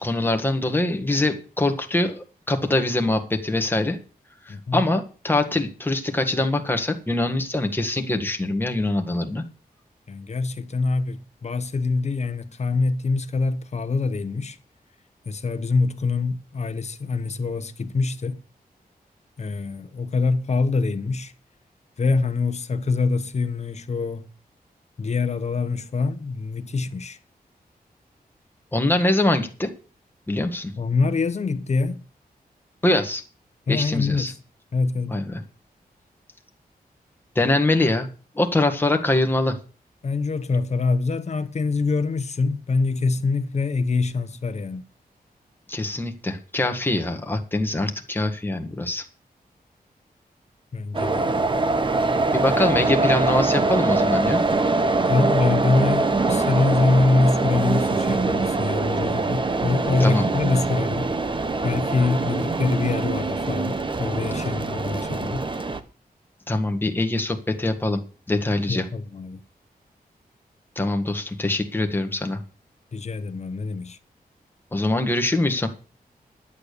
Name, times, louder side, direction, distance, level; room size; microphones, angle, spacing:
voice 1, 0.0-4.0 4.4-9.4 28.7-29.7 30.3-30.7 32.8-33.2 33.7-34.3 35.1-35.4 37.3-38.1 38.4-39.6 45.7-49.0 52.3-54.4 60.0-60.2 66.5-68.0 68.3-68.9 70.7-72.4 74.7-75.7, left 2 dB, 15° left, 1.6 m, -23 dB
voice 2, 4.5-4.8 10.1-14.6 15.3-18.4 19.4-21.3 22.0-24.3 25.0-27.2 30.8-32.0 33.7-34.3 34.7-35.2 40.0-44.8 50.7-51.4 55.1-61.1 61.6-65.5 68.7-69.4 72.9-74.0, left 3 dB, 45° left, 1.0 m, -24 dB
sound 1, 50.9-65.8, right 3 dB, 30° right, 1.0 m, -23 dB
11.5 x 8.5 x 6.7 m
wide cardioid pair, 155°, 16 cm